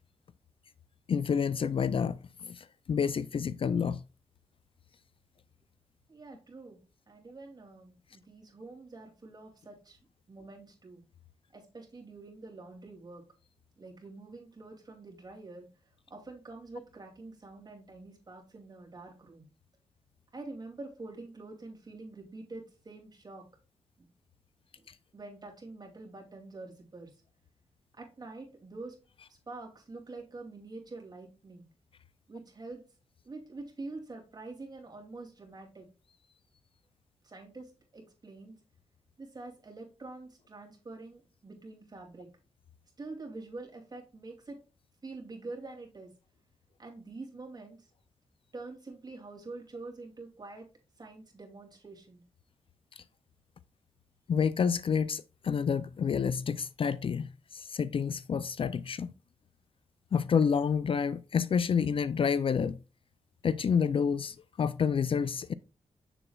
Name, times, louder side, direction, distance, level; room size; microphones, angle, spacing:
voice 1, 1.1-4.0 53.0-53.1 54.3-59.1 60.1-62.8 63.4-65.5, left 6 dB, 50° left, 0.4 m, -29 dB
voice 2, 6.1-6.8 7.1-10.0 10.3-11.0 11.5-13.2 13.8-19.5 20.3-23.4 24.0-24.1 24.8-24.9 25.1-27.2 27.9-29.0 29.3-31.7 32.3-32.8 33.2-35.9 37.2-38.6 39.2-42.3 43.0-44.6 45.0-46.1 46.8-47.9 48.5-50.7 51.0-52.2, right 3 dB, 35° right, 2.5 m, -46 dB
7.2 x 6.8 x 2.3 m
cardioid pair, 85°, 12 cm